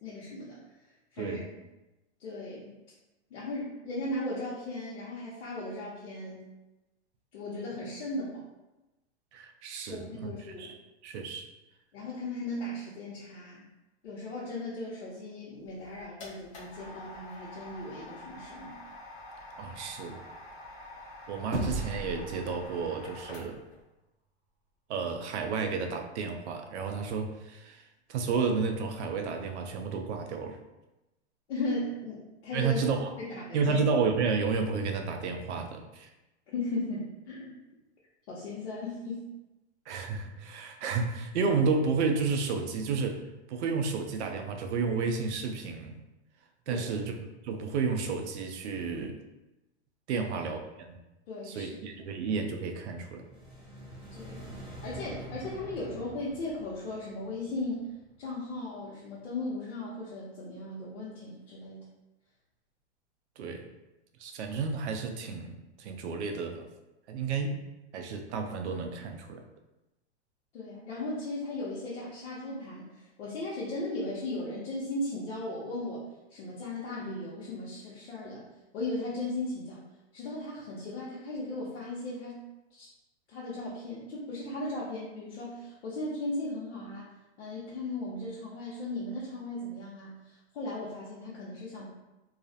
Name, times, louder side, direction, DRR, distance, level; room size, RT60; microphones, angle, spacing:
voice 1, 0.0-0.6 1.1-1.4 2.2-2.7 3.3-6.5 7.3-8.4 9.9-10.7 11.9-13.7 14.0-18.8 31.5-32.8 33.2-33.8 36.5-37.5 38.3-39.3 46.7-46.9 50.2-50.3 51.3-51.7 54.1-54.4 54.8-57.9 58.2-61.8 70.5-76.0 76.3-78.4 78.7-79.8 80.1-82.4 82.7-82.9 83.3-87.1 87.4-91.9, left 2 dB, 75° left, -7 dB, 0.8 m, -37 dB
voice 2, 9.3-10.7 11.0-11.5 19.6-20.2 21.3-23.6 24.9-30.6 32.5-33.1 33.5-36.1 39.9-43.2 43.5-46.0 46.7-47.2 47.4-49.2 50.1-51.0 51.4-53.3 63.4-63.7 64.2-66.7 67.1-67.6 67.9-69.5, right 5 dB, 75° right, 5 dB, 0.5 m, -31 dB
sound 1, 15.6-23.8, left 1 dB, 35° left, 0.8 m, -47 dB
sound 2, 21.5-24.1, right 1 dB, 60° right, 0.9 m, -37 dB
sound 3, 53.1-58.2, right 2 dB, 5° right, 0.9 m, -46 dB
2.4 x 2.0 x 2.6 m, 1.0 s
hypercardioid pair, 135°, 34 cm